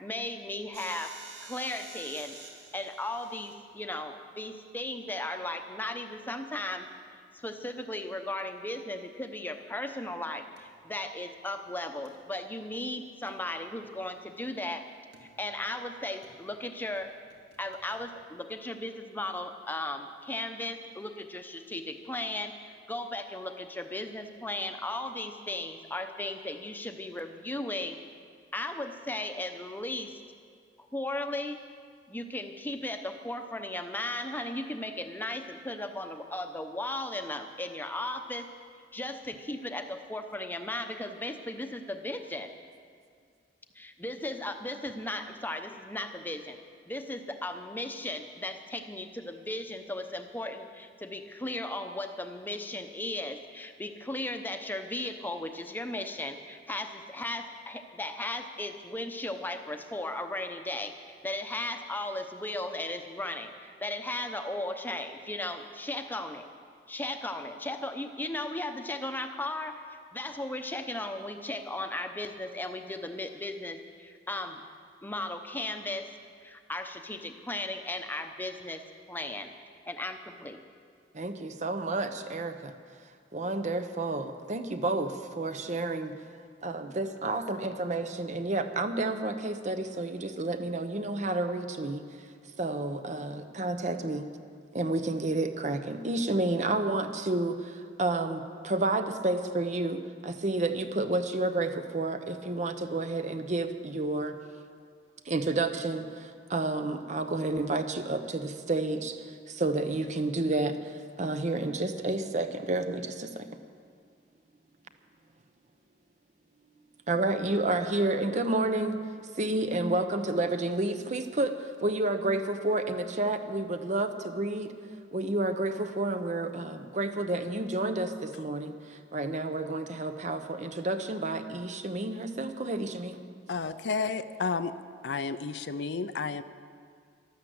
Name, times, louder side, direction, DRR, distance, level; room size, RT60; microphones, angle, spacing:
voice 1, 0.0-1.2 1.4-2.4 2.7-6.9 7.3-14.9 15.4-17.1 17.6-22.5 22.9-28.0 28.5-30.2 30.9-31.6 32.1-38.5 38.9-42.5 43.7-46.6 46.9-66.5 66.9-69.8 70.1-74.6 75.0-76.1 76.4-78.8 79.1-79.5 79.9-80.6, left 1 dB, 10° left, 6 dB, 0.9 m, -36 dB
sound 1, 0.7-3.6 7.6-7.8 10.6-10.8 12.1-12.2 12.5-12.7 13.3-14.2 15.1-15.7 16.2-16.3 17.0-17.1 17.3-18.0, right 4 dB, 90° right, 2.3 m, -50 dB
voice 2, 81.1-82.7 83.3-86.2 86.6-92.0 92.6-94.3 94.7-104.4 105.3-113.5 117.1-119.0 119.4-124.7 125.1-133.2, right 2 dB, 45° right, 8 dB, 0.9 m, -30 dB
voice 3, 133.5-134.7 135.0-136.4, left 4 dB, 75° left, 12 dB, 0.6 m, -31 dB
12.5 x 12.5 x 7.8 m, 2.1 s
head